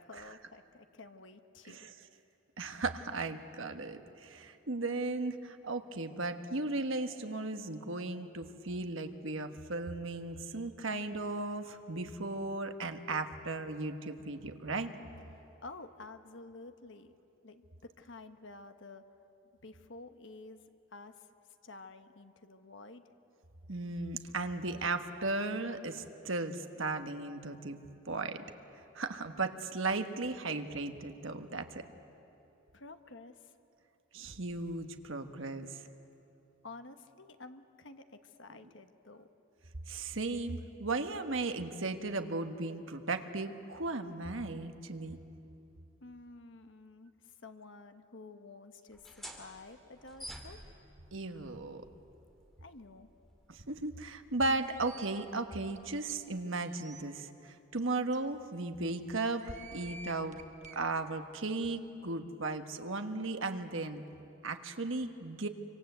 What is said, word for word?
Perfect. I can't wait to. I got it. Then, okay, but you realize tomorrow is going to feel like we are filming some kind of before and after YouTube video, right? Oh, absolutely. Like the kind where the before is us staring into the void. Mm, and the after is still starting into the void, but slightly hydrated though, that's it. Progress. Huge progress. Honestly, I'm kind of excited though. Same. Why am I excited about being productive? Who am I actually? Mm, someone who wants to survive adulthood? You. I know. But okay, okay, just imagine this. Tomorrow we wake up, eat out our cake, good vibes only, and then actually get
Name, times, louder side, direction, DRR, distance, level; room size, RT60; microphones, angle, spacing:
voice 1, 0.0-1.9 15.6-17.1 17.4-19.0 19.6-20.6 20.9-21.3 21.6-23.0 32.7-33.5 36.6-39.3 46.0-50.6 52.6-53.1, left 3 dB, 60° left, 8 dB, 1.3 m, -51 dB
voice 2, 2.6-14.9 23.7-27.8 28.0-28.4 28.9-31.8 34.1-35.8 39.9-45.2 51.1-51.8 53.5-60.4 60.7-64.0 64.4-65.5, right 3 dB, 65° right, 7 dB, 1.4 m, -36 dB
sound 1, 48.9-56.2, equal, ahead, 2.5 m, -53 dB
sound 2, 54.6-55.1 55.7-55.8 56.1-56.2 56.6-57.0 57.7-57.8 58.1-58.2 59.2-60.8, right 3 dB, 35° right, 1.4 m, -51 dB
27.0 x 25.0 x 8.1 m, 3.0 s
head